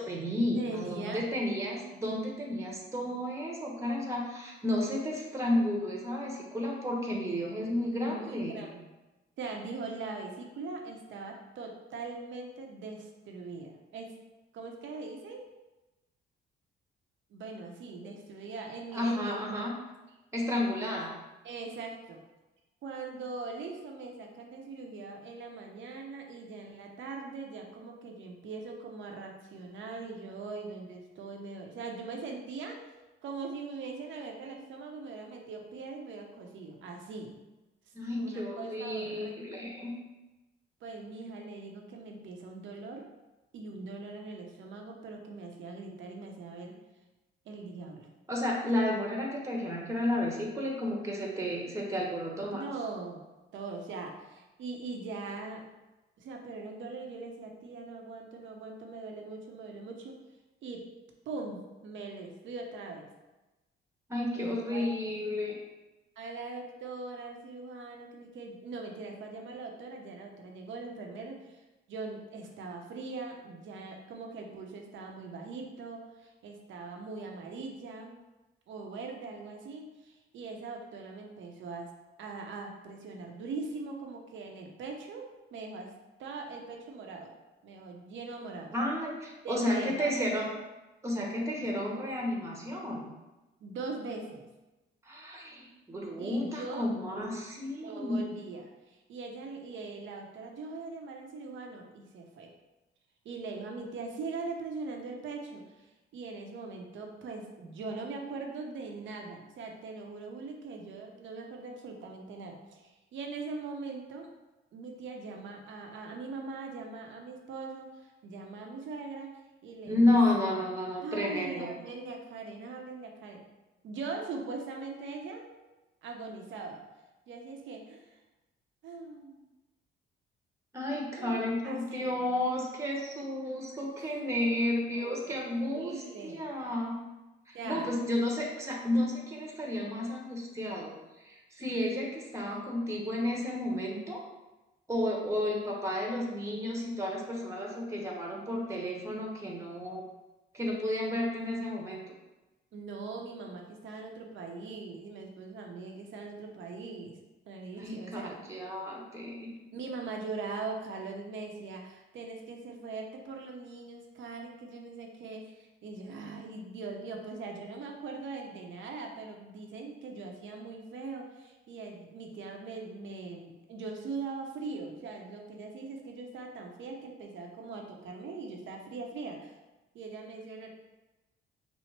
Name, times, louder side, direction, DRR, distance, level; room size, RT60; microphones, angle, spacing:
voice 1, 0.0-8.6 18.0-18.1 18.9-19.7 20.3-21.2 37.9-39.9 48.3-52.7 64.1-65.6 88.7-90.5 91.0-93.1 95.0-98.3 119.8-121.7 130.7-137.0 137.5-140.9 141.2-144.2 144.9-150.0 150.5-152.0 157.8-159.5, left 1 dB, 15° right, -1 dB, 1.0 m, -32 dB
voice 2, 0.5-1.2 8.0-8.8 9.4-14.1 14.5-15.4 17.3-19.4 21.4-22.2 22.8-32.8 33.2-37.3 38.2-39.4 40.8-43.0 43.5-46.8 47.5-48.1 52.5-53.2 53.5-55.7 56.2-60.1 60.6-60.8 61.3-63.1 64.3-64.8 66.2-71.6 71.9-78.2 78.7-81.9 82.2-85.9 86.2-87.3 87.6-88.7 89.4-90.1 93.6-94.4 96.2-97.2 97.8-102.5 103.2-105.9 106.1-114.3 114.7-119.3 119.6-120.2 121.0-123.4 123.8-125.5 126.0-126.8 127.3-128.2 128.8-129.4 131.2-132.2 134.0-134.1 134.9-135.3 135.6-136.4 137.5-138.3 152.7-157.2 157.5-158.4 159.7-179.5 179.9-180.7, right 3 dB, 75° right, 2 dB, 0.8 m, -41 dB
6.1 x 2.1 x 3.2 m, 1.1 s
cardioid pair, 90°, 20 cm